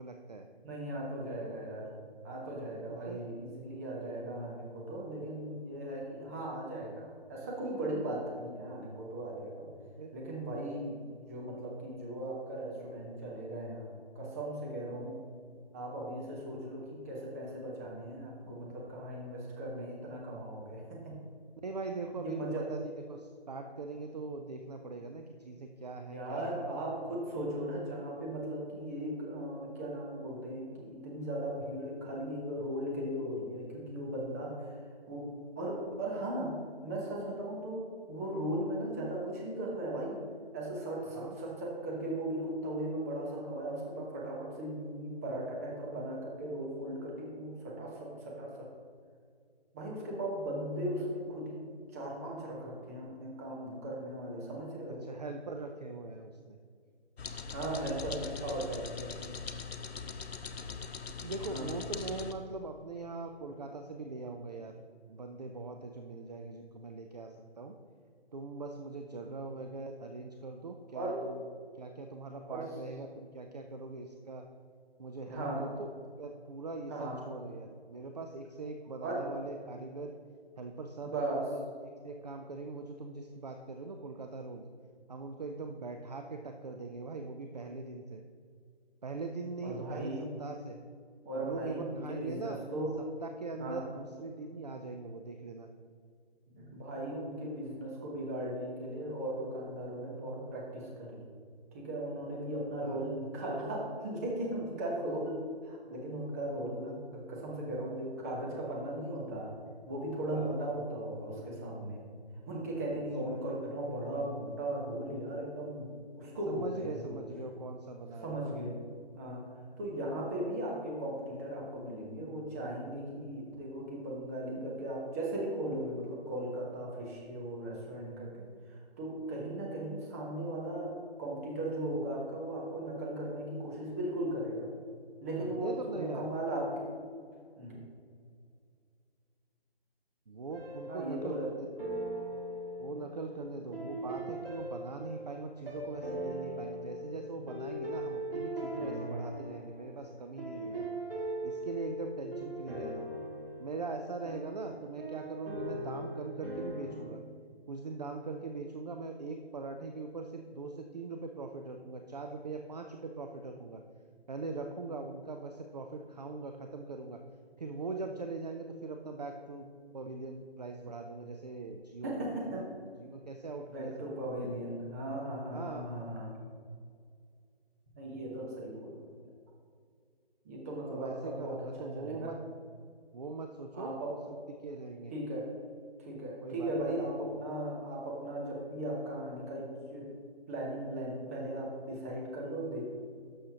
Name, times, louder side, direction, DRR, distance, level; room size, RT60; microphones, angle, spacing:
voice 1, 0.0-0.5 2.9-3.2 10.0-10.1 21.6-26.7 41.1-41.4 55.0-56.6 61.2-64.7 65.1-67.8 68.3-71.4 71.8-74.4 75.0-75.9 76.2-80.1 80.6-84.6 85.1-88.2 89.0-90.1 90.4-90.8 91.4-92.6 93.2-95.7 102.8-103.0 110.3-110.6 112.9-113.0 113.2-113.4 116.5-118.6 135.4-136.3 140.3-141.7 142.8-150.8 151.4-153.0 153.6-157.2 157.7-163.8 164.3-167.2 167.6-169.7 169.9-172.6 173.0-173.9 175.5-175.9 180.9-182.4 183.1-183.9 184.6-185.1 186.4-187.1, right 3 dB, 40° right, 5 dB, 0.4 m, -41 dB
voice 2, 0.6-1.9 2.2-9.6 10.1-11.0 11.3-15.2 15.5-21.2 22.2-22.6 26.1-34.8 35.1-36.5 36.8-40.2 40.5-48.7 49.7-55.0 57.5-59.4 61.5-61.7 70.9-71.2 72.5-72.6 75.3-75.6 76.9-77.2 79.0-79.2 81.0-81.4 89.6-90.3 91.2-92.9 93.6-93.8 96.6-101.2 101.7-105.4 105.6-109.5 109.9-112.0 112.5-115.9 116.2-117.2 118.2-118.8 119.2-119.4 119.8-128.3 128.7-134.7 135.2-136.9 137.6-137.8 140.9-141.5 172.0-172.6 173.7-176.3 178.0-179.1 180.4-181.7 182.0-182.3 183.7-184.1 185.1-185.5 186.0-190.1 190.5-192.8, right 1 dB, 15° right, -3 dB, 1.0 m, -37 dB
sound 1, 57.2-62.3, left 5 dB, 75° left, 0.8 m, -41 dB
sound 2, 140.5-141.4 141.8-157.1, right 1 dB, 60° right, 2.3 m, -40 dB
12.0 x 6.5 x 2.9 m, 2.1 s
figure-of-eight pair, 160°, 32 cm